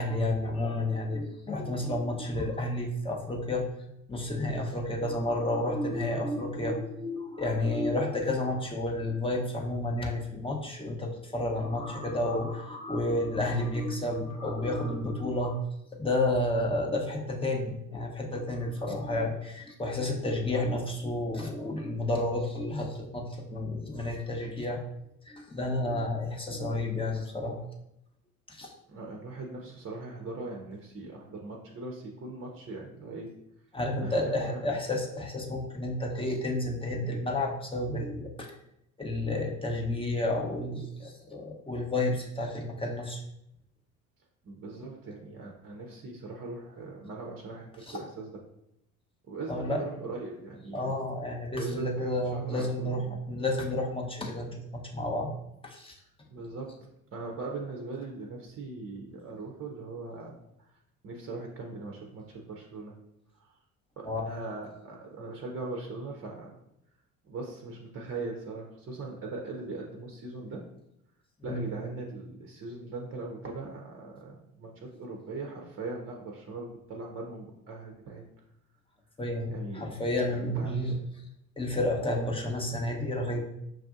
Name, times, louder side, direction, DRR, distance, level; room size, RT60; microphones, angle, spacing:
voice 1, 0.0-3.7 4.1-15.6 15.9-24.8 25.3-27.6 28.5-28.7 33.7-38.5 39.0-43.2 47.9-48.0 49.5-49.8 50.7-55.3 55.6-55.9 64.0-64.2 71.4-71.6 79.2-80.9 81.6-83.4, left 1 dB, 10° left, -1 dB, 0.8 m, -31 dB
voice 2, 28.9-33.3 34.0-34.8 44.4-48.4 49.3-51.0 51.5-53.5 56.3-56.9 57.1-60.3 60.6-60.7 61.0-63.0 64.0-66.5 67.3-70.7 71.4-78.3 79.5-79.9 80.5-81.0, right 3 dB, 30° right, 1 dB, 0.7 m, -40 dB
6.0 x 2.5 x 2.5 m, 0.80 s
figure-of-eight pair, 55°, 43 cm